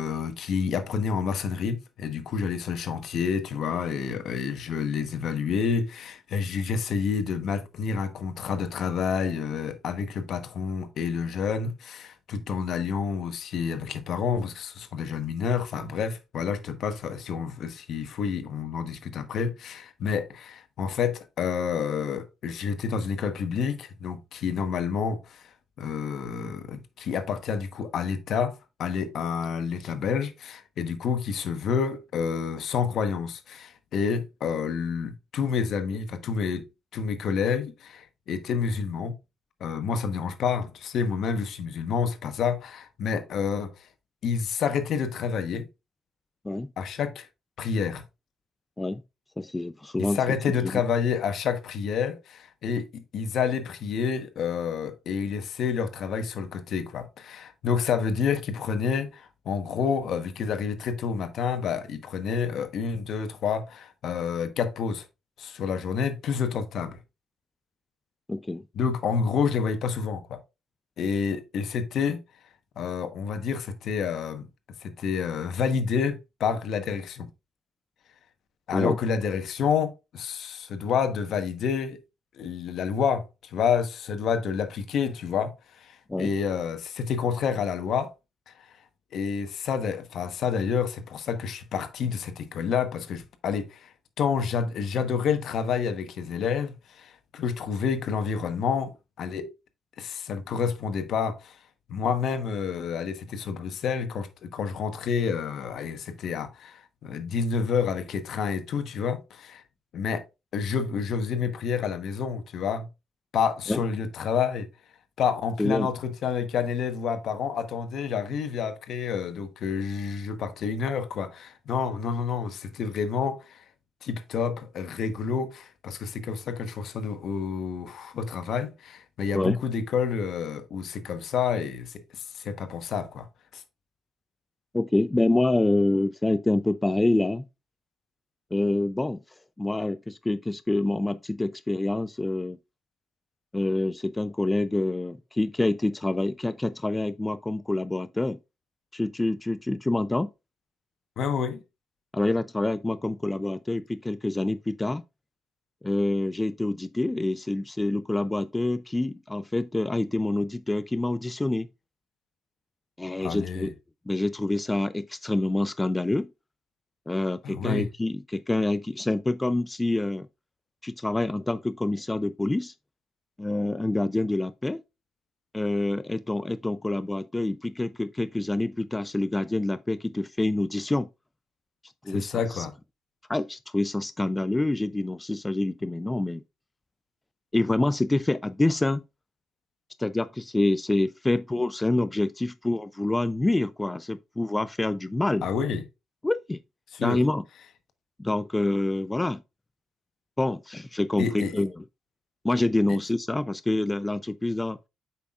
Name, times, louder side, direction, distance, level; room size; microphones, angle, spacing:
voice 1, 0.0-25.4 25.8-36.7 36.9-39.2 39.6-43.7 44.2-45.7 46.8-47.3 47.6-48.0 50.0-65.0 65.4-67.0 68.8-70.4 71.0-72.2 72.8-74.5 74.8-77.3 78.7-82.0 82.4-88.1 88.5-88.6 89.1-93.9 94.2-99.5 100.0-101.6 101.9-109.6 109.9-110.2 110.5-112.9 113.3-114.7 115.2-123.6 124.0-133.3 133.5-133.6 151.2-151.6 163.2-163.7 167.4-167.9 182.1-182.7 195.4-195.8 196.9-197.2 201.2-201.6 202.9-203.0, left 6 dB, 70° left, 1.1 m, -29 dB
voice 2, 49.4-50.2 50.6-50.7 68.3-68.6 78.7-79.0 86.1-86.3 113.7-113.8 115.6-115.9 129.3-129.6 134.7-137.4 138.5-139.2 139.6-142.6 143.5-148.4 148.9-150.3 152.1-155.0 155.8-161.7 163.0-163.7 164.1-166.3 167.1-170.3 170.8-172.7 173.4-174.8 175.5-181.1 182.0-182.7 183.3-186.4 187.5-189.0 190.0-195.4 196.2-196.6 197.0-197.4 198.2-199.4 200.4-201.8 202.4-204.8, left 2 dB, 15° left, 0.4 m, -26 dB
8.3 x 5.6 x 2.4 m
cardioid pair, 90°, 0 cm